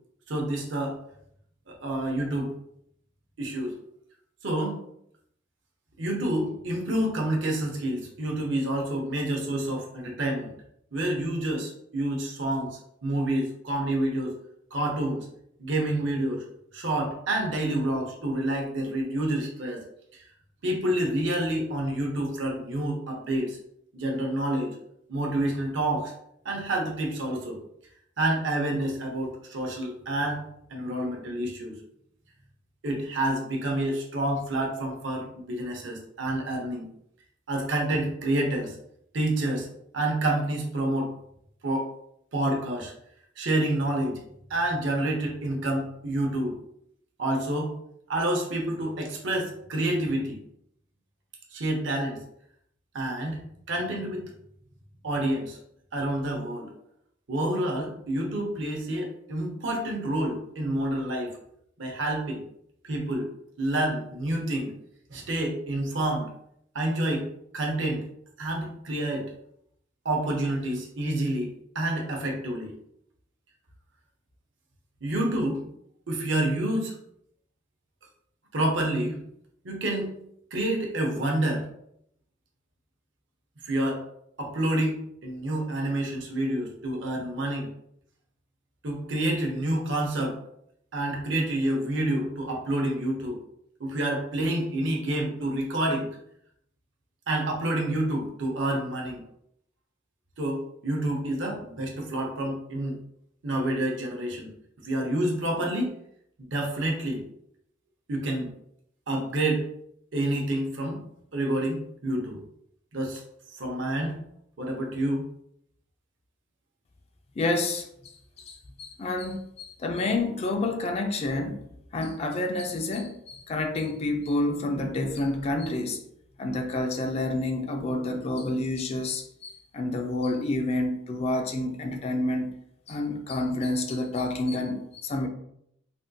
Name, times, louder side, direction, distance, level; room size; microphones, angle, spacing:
voice 1, 0.3-1.0 1.7-2.5 3.4-3.7 4.4-4.8 6.0-10.5 10.9-14.3 14.7-15.3 15.6-16.4 16.7-19.8 20.6-23.6 23.9-24.8 25.1-26.1 26.4-27.6 28.2-30.4 30.7-31.7 32.8-36.9 37.5-38.8 39.1-39.7 39.9-41.1 41.6-41.9 42.3-42.9 43.4-44.2 44.5-46.5 47.2-47.8 48.1-50.4 51.5-52.2 52.9-53.4 53.7-54.2 55.0-55.6 55.9-56.7 57.3-61.3 61.8-62.4 62.8-63.3 63.6-64.7 65.1-66.3 66.7-67.3 67.5-68.1 68.4-69.3 70.0-72.7 75.0-75.6 76.1-77.0 78.5-79.2 79.6-80.1 80.5-81.6 83.6-84.0 84.4-87.7 88.8-90.4 90.9-93.4 93.8-96.1 97.3-99.2 100.4-103.0 103.4-104.5 104.8-105.9 106.4-107.2 108.1-108.5 109.1-109.7 110.1-111.0 111.3-112.4 112.9-113.2 113.5-114.2 114.6-115.3, right 1 dB, 70° right, 0.7 m, -28 dB
voice 2, 117.4-121.6 121.9-126.0 126.4-132.5 132.9-135.3, left 2 dB, 30° left, 0.3 m, -29 dB
3.4 x 2.2 x 2.7 m
head